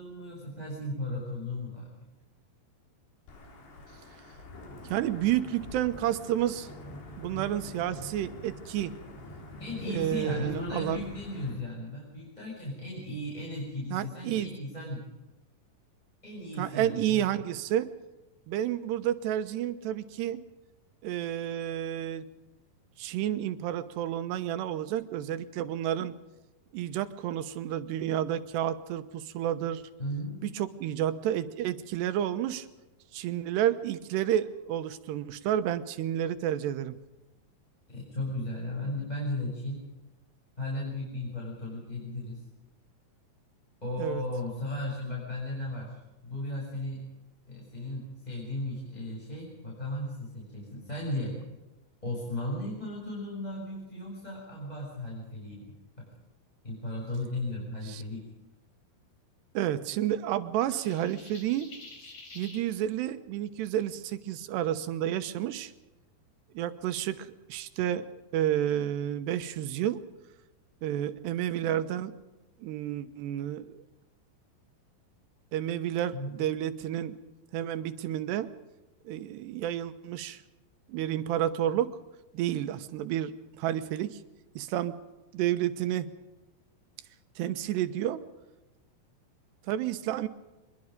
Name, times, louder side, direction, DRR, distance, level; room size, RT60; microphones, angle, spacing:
voice 1, 0.0-1.9 9.6-15.0 16.2-17.2 30.0-30.4 37.9-39.8 40.6-42.4 43.8-46.0 46.2-47.0 47.5-51.4 52.0-56.1 56.6-58.2 76.1-76.3, left 1 dB, 10° left, -5 dB, 6.5 m, -36 dB
Wind / Thunder / Rain, 3.3-11.5, left 1 dB, 80° left, 6.3 m, -45 dB
voice 2, 4.8-6.7 7.2-8.9 9.9-11.0 13.9-14.5 16.6-17.9 18.5-20.4 21.0-22.3 23.0-26.1 26.7-29.8 30.4-32.7 33.1-37.0 44.0-44.2 57.9-58.0 59.5-61.7 62.3-65.7 66.5-68.1 68.3-70.0 70.8-72.1 72.6-73.8 75.5-77.2 77.5-78.5 79.0-80.4 80.9-82.0 82.3-84.2 84.6-85.0 85.3-86.1 87.4-88.2 89.7-90.3, right 11 dB, 80° right, 10 dB, 3.2 m, -30 dB
sound 1, 60.7-62.6, left 2 dB, 35° left, 4.9 m, -48 dB
24.5 x 22.0 x 5.3 m, 1.1 s
omnidirectional pair, 4.8 m